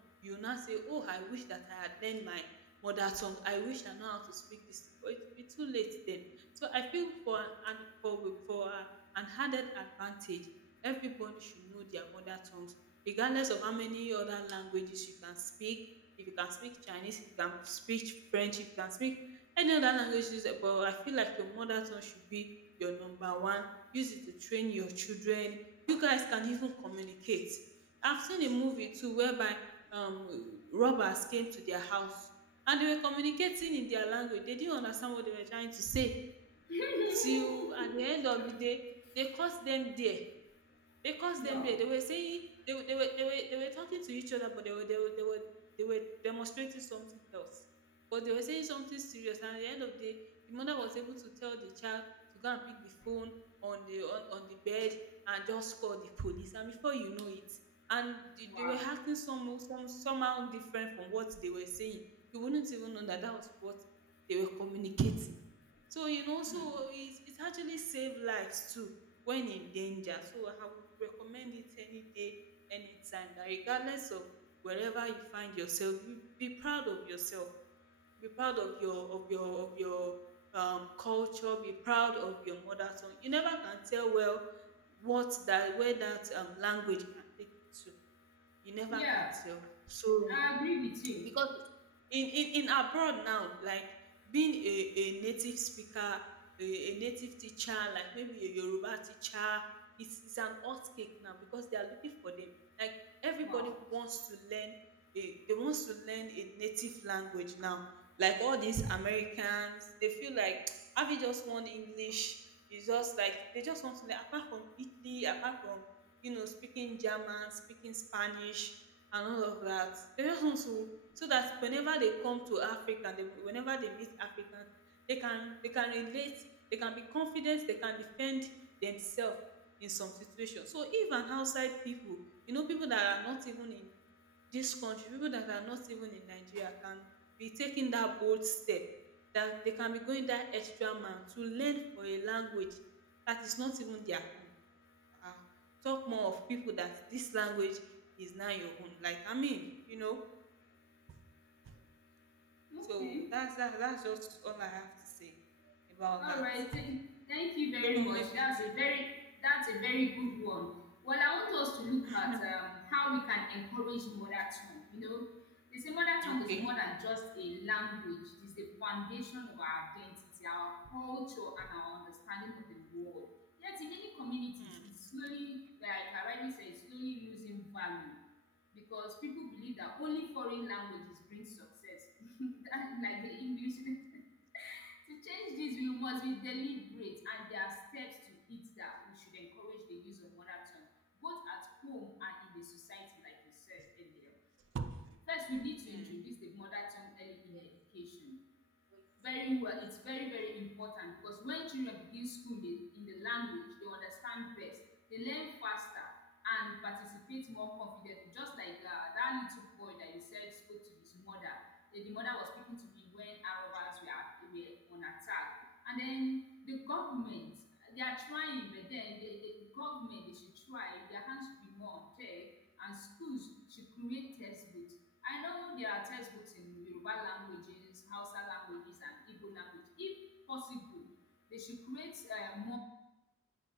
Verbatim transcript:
you now say, oh, I wish that I had learned my mother tongue. I wish I know how to speak this, but it will be too late then. So I feel for an for for uh, an added advantage, everybody should know their mother tongues, regardless of how many other languages you can speak. If you can speak Chinese, if you can speak French, if you can speak any other languages, but I feel like your mother tongue should be your number one. Use it to train your children. You guys can even communicate. I've seen a movie too whereby um, robbers came to their house and they were communicating in their language. They didn't understand what they were trying to say. Till at the end of the day, they caused them there. They caused them there. They were saying they, were- they were they were they were talking to each other, but they were they were they were they were demonstrating something else. But they were saying something serious, and at the end of the day, the mother was able to tell the child to go and pick the phone on the on, on the bed and just call the police. And before you know it, and they, they were Wow. acting some, some somehow different from what they were saying. You wouldn't even know that that was what they were communicating. So you know, so it, it actually saved lives too when in danger. So I would recommend it any day, anytime. That regardless of wherever you find yourself, be, be proud of yourself. Be proud of your of your of your um, culture. Be proud of your mother tongue. You never can tell well what that where that um, language can take you to. You never can Yeah, tell. So I agree with you. because in, in, in abroad now, like being a, a native speaker, a, a native teacher, like maybe a Yoruba teacher, it's, it's an hot cake now because they are looking for them. Like everybody Wow. wants to learn a they wants to learn a native language now. Like all these Americans, they feel like having just one English is just like they just want to learn apart from Italy, apart from you know speaking German, speaking Spanish, and all of that. They just want to so that whenever they come to Africa, they, whenever they meet Africans, they can they can relate, they can be confident, they can defend themselves in some situations. So even outside people, you know, people that are not even in this country, people that are not even in Nigeria can be taking that bold step, that they can be going that extra mile to learn for a language that is not even their own. uh, Talk more of people that this language is now your own. Like I mean, you know. So Okay. that's that, that's just all I have to say about All that. right. th- Thank you I don't very know much. if That's a very that's a very good one. Well, I want us to look at um, how we can encourage mother tongue. You know, they say mother tongue is more okay. than just a language. It is the foundation of our identity, our culture, and our understanding of the world. Yet, in many communities, it's slowly, like I already said, it's slowly losing value because people believe that only foreign languages bring success, that, like the English. To change this, we must be deliberate, and there are steps to it that we should encourage the use of mother tongue, both at home and in the society, like you said earlier. First, we need to introduce the mother tongue early in education. Very well, it's very, very important because when children begin school in, in the language, they understand best, they learn faster and participate more confidently. Just like uh, that little boy that you said spoke to his mother. The, the mother was speaking to him when Arabs were, were on attack. And then the government, they are trying, but then the, the government, they should try, their hands should be more on deck, and schools should create textbooks. I know there are textbooks in Yoruba languages, Hausa languages, and Igbo language. If possible, they should create uh, more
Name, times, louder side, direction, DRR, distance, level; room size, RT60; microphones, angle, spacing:
voice 1, 0.2-2.5 2.8-5.2 5.6-6.2 6.6-10.5 10.8-12.7 13.1-15.9 16.2-19.2 19.6-22.5 22.8-27.6 28.0-32.3 32.7-36.3 37.2-38.9 39.2-40.3 41.0-45.5 45.8-47.1 47.3-47.5 48.1-50.2 50.5-52.1 52.4-53.3 53.6-57.4 57.9-62.0 62.3-63.8 64.3-65.4 65.9-68.9 69.3-72.4 72.7-74.3 74.6-77.6 78.2-80.3 80.5-84.5 85.0-87.2 87.7-87.8 88.6-89.0 89.5-89.6 89.9-90.4 91.3-91.6 92.1-94.0 94.3-100.1 100.3-102.5 102.8-104.8 105.1-107.9 108.2-112.5 112.7-114.7 115.0-115.8 116.2-118.8 119.1-120.9 121.2-124.7 125.1-126.5 126.7-128.5 128.8-129.5 129.8-132.2 132.5-133.9 134.5-137.1 137.4-138.9 139.3-142.8 143.3-144.5 145.2-145.4 145.8-147.9 148.2-150.3 152.9-154.9 155.2-155.3 155.9-156.4 157.8-158.3 162.1-162.4 166.2-166.7 174.7-174.8 194.7-195.0 195.9-196.1 197.5-197.6 198.9-199.0, right 6 dB, 70° right, 10 dB, 0.3 m, -37 dB
voice 2, 36.7-38.0 38.4-38.5 41.4-41.7 58.5-58.8 66.5-66.7 88.9-89.4 90.3-91.3 103.4-103.7 152.7-153.3 156.2-157.0 157.3-159.1 159.4-160.7 161.0-165.2 165.7-170.1 170.4-173.3 173.6-174.7 175.1-175.5 175.8-178.1 178.9-181.0 181.3-181.4 181.8-182.0 182.4-183.9 184.5-184.9 185.2-188.1 188.5-189.0 189.3-190.1 190.5-190.6 191.2-192.6 192.9-193.3 193.7-193.8 195.3-197.6 197.9-198.3 199.2-204.7 205.1-206.1 206.4-209.5 209.8-210.5 211.1-211.6 211.9-212.8 213.1-215.5 215.9-216.4 216.6-217.5 217.9-220.3 220.7-222.5 222.8-223.5 224.0-224.8 225.2-226.3 226.5-227.8 228.1-229.1 229.4-229.7 230.0-230.2 230.5-231.0 231.5-232.8, left 2 dB, 55° left, 4 dB, 0.5 m, -40 dB
5.4 x 2.2 x 4.1 m, 0.92 s
head